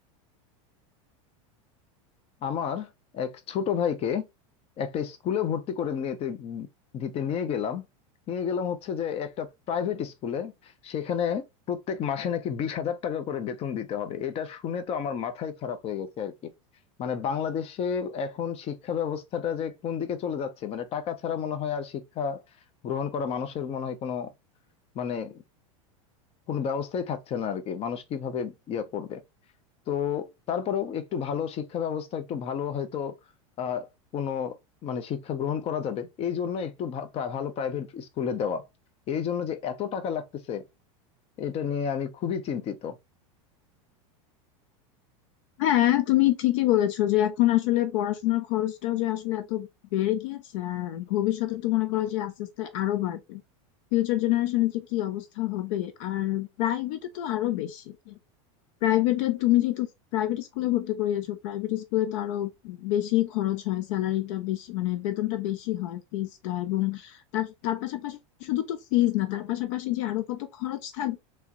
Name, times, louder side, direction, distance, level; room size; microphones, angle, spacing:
voice 1, 2.4-4.3 4.8-6.7 6.9-7.8 8.3-16.5 17.0-22.4 22.8-24.3 24.9-25.4 26.5-29.2 29.9-33.1 33.6-34.6 34.8-38.7 39.1-40.6 41.4-43.0, left 7 dB, 35° left, 0.8 m, -31 dB
voice 2, 45.6-53.4 53.9-58.2 58.8-59.9 60.1-71.2, left 14 dB, 65° left, 0.7 m, -27 dB
3.5 x 3.1 x 3.0 m
supercardioid pair, 120°, 17 cm